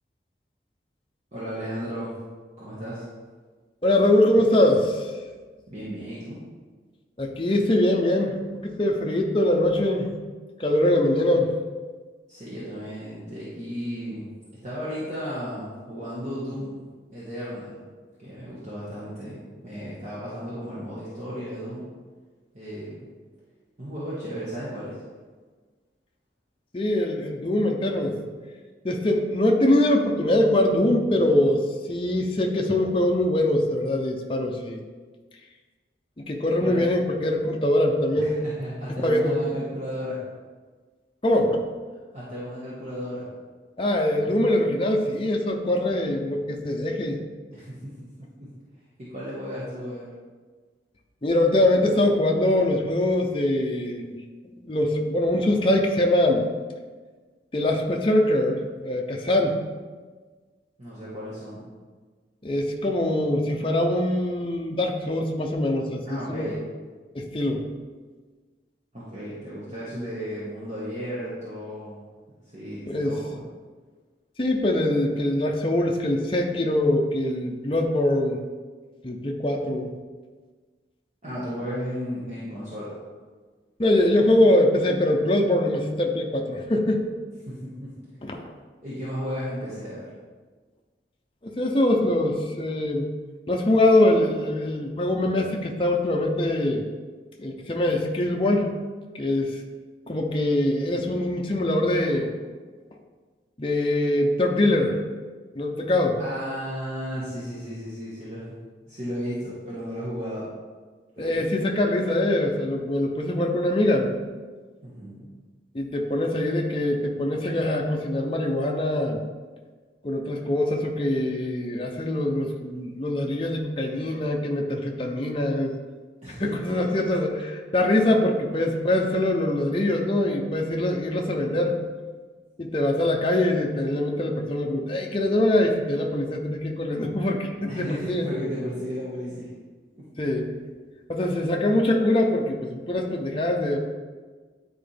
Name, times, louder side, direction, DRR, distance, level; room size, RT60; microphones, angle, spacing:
voice 1, 1.3-2.1 2.6-3.0 5.7-6.4 12.3-14.3 14.6-16.8 17.1-17.8 18.2-21.9 22.5-23.0 23.8-25.0 36.6-36.9 38.2-40.2 42.1-43.3 45.7-45.8 47.5-48.5 49.0-50.1 60.8-61.7 66.0-66.6 68.9-72.0 72.5-73.4 81.2-83.0 87.5-87.9 88.8-90.1 106.2-108.6 108.9-110.5 111.1-111.3 114.8-115.3 126.2-126.8 137.7-139.5 139.9-140.1, equal, 40° right, -9 dB, 1.5 m, -34 dB
voice 2, 3.8-5.1 7.2-10.1 10.6-11.5 26.7-28.2 28.8-31.6 31.9-34.8 36.2-38.3 39.0-39.3 41.2-41.6 43.8-47.2 51.2-54.2 54.6-56.5 57.5-59.6 62.4-66.5 67.1-67.6 72.9-73.1 74.4-78.4 79.0-79.9 83.8-87.1 88.2-88.3 91.4-93.1 93.5-96.8 97.4-98.7 99.1-99.6 100.1-102.3 103.6-105.0 105.5-106.2 111.2-114.1 115.7-119.2 120.0-125.7 126.4-131.7 132.6-138.2 140.2-140.5 141.1-143.8, left 1 dB, 30° left, 1 dB, 0.6 m, -23 dB
10.0 x 4.3 x 3.4 m, 1.4 s
head